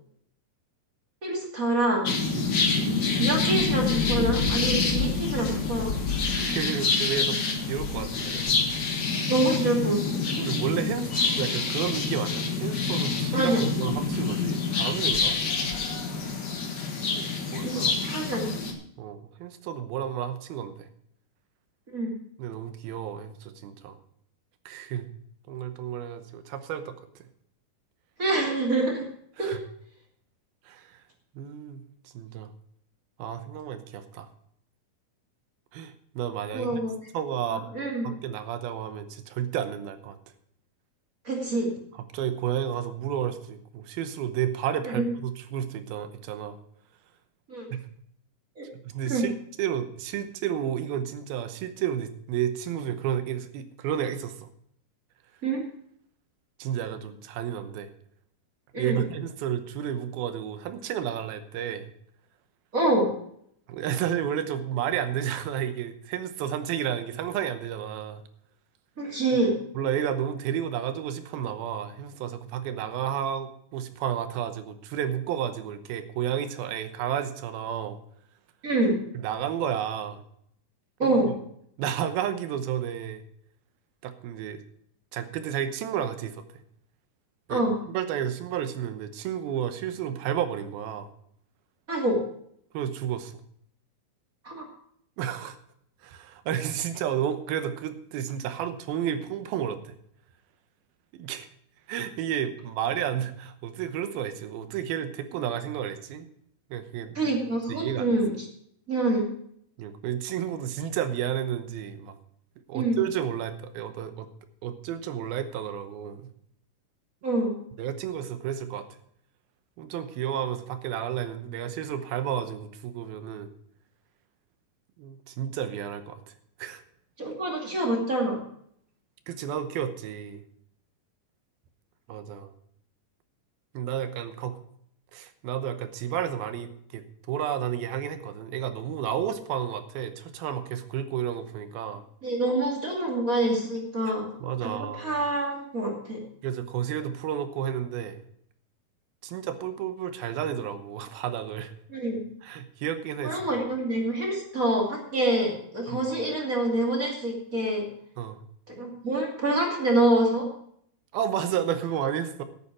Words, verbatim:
햄스터랑 미어캣이랑 붙거나 아니면 기니피그랑 붙거나. 그게 왜 더 귀여울 것 같아. 너무 귀여울 것 같아. 원래 햄스터 약간 그런 느낌 아니야? 햄스터는 그냥 합친 거지. 다른인가? 어, 햄스터도 뭐랑 뭐랑 합친 건데. 응. 근데 너무 귀여워 햄스터 진짜. 그 동글동글해가지고 찹쌀떡 같아. 음 진짜 아 생각만 해도 귀엽다. 나 만약에 어, 햄스터가 응. 밖에 나가자고 하면 진짜 절대 안 된다 할 것 같아. 그치. 갑자기 고양이가 가서 물어갈 수도 있고 실수로 내 발에 응. 밟혀서 죽을 수도 있다, 있잖아. 응. 근데 실제로 실제로 이건 진짜 실제로 내, 내 친구 중에 그런 애, 이- 그런 애가 있었어. 응? 진짜 약간 좀 잔인한데 얘가 응. 햄스터를 줄에 묶어가지고 산책을 나갈라 했대. 어. 사실 원래 좀 말이 안 되잖아. 이게 햄스터 산책이라는 게 상상이 안 되잖아. 그치. 몰라 얘가 너무 데리고 나가주고 싶었나 봐. 햄스터가 자꾸 밖에 나가고 싶어 하는 것 같아가지고 줄에 묶어가지고 이렇게 고양이처럼 아니, 강아지처럼 응. 나간 거야. 근데 어. 나가기도 전에 딱 이제 자 그때 자기 친구랑 같이 있었대. 네, 어. 신발장에서 신발을 신는데 친구가 실수로 밟아버린 거야. 아이고. 그래서 죽었어. 아니 진짜 너무 그래서 그때 진짜 하루 종일 펑펑 울었대. 이게 이게 말이 안 돼. 어떻게 그럴 수가 있지? 어떻게 걔를 데리고 나갈 생각을 했지? 그냥 그게 그니까 진짜 그것 이해가 안 됐어. 좀 미안해. 그냥 그 친구도 진짜 미안했는지 막 어쩔 응. 줄 몰라 했다. 어, 어, 어쩔 줄 몰라 했다더라고. 어. 내가 친구였으면 그랬을 것 같아. 엄청 귀여워하면서 밖에 나갈라 했는데 내가 실수로 밟아가지고 죽으면은 진짜 미안할 것 같아. 오빠도 키워봤잖아. 그치 나도 키웠지. 맞아. 나 약간 걱 나도 약간 집안에서 많이 이렇게 돌아다니게 하긴 했거든. 애가 너무 나오고 싶어 하는 것 같아. 철창을 막 계속 긁고 이런 거 보니까. 근데 너무 좁은 공간에 있으니까 맞아. 답답할 것 같아. 그래서 거실에도 풀어놓고 했는데 진짜 뿔뿔뿔 잘 다니더라고 바닥을. 응. 귀엽긴 해 그런 거 진짜. 있던데, 그 햄스터 밖에 응. 거실 이런 데 내보낼 수 있게 어. 약간 볼, 볼 같은 데 넣어서. 아 맞아 나 그거 많이 했어.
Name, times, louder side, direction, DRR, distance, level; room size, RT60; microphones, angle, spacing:
voice 1, 1.2-2.1 3.2-5.9 9.3-10.0 13.3-13.6 17.6-17.8 18.0-18.5 21.9-22.1 28.2-29.0 29.4-29.6 36.5-36.9 37.5-38.1 41.2-41.7 44.8-45.1 47.5-47.7 48.6-48.7 49.0-49.2 55.4-55.6 58.7-59.0 62.7-63.1 69.0-69.6 78.6-79.0 81.0-81.3 87.5-87.8 91.9-92.2 94.4-94.7 107.1-108.4 108.9-109.3 112.7-113.0 117.2-117.5 127.2-128.4 142.2-144.3 144.6-146.2 151.9-152.3 153.2-157.9 158.7-160.5, right 2 dB, 25° right, 0 dB, 2.3 m, -26 dB
sound 1, 2.0-18.7, left 4 dB, 55° left, 1.1 m, -27 dB
voice 2, 6.3-7.4 7.7-8.5 10.4-15.4 17.1-17.3 17.5-18.0 19.0-20.9 22.4-24.0 24.7-25.1 25.5-27.2 29.4-29.6 30.7-31.0 31.4-31.8 32.1-32.5 33.2-34.3 35.7-36.9 37.1-37.7 38.0-40.2 42.1-46.6 47.7-47.9 48.8-49.3 49.6-54.5 56.6-57.9 58.8-61.9 63.7-68.2 69.8-78.0 79.1-80.2 81.0-81.2 81.8-83.2 84.0-84.6 85.1-86.6 87.5-91.1 92.7-93.4 95.2-95.6 96.0-99.9 101.1-101.5 101.9-106.3 106.7-107.3 107.7-108.2 109.8-112.2 112.7-114.3 114.6-116.3 117.8-118.9 119.8-123.5 125.0-126.3 126.6-126.8 129.3-130.4 132.1-132.5 133.7-134.6 135.1-137.0 137.3-142.0 144.0-144.1 144.4-145.2 146.4-148.2 149.2-151.7 152.4-153.4 155.9-156.1 158.2-158.4 161.1-162.4, right 9 dB, 85° right, 10 dB, 2.8 m, -31 dB
11.0 x 8.5 x 6.2 m, 0.67 s
omnidirectional pair, 4.2 m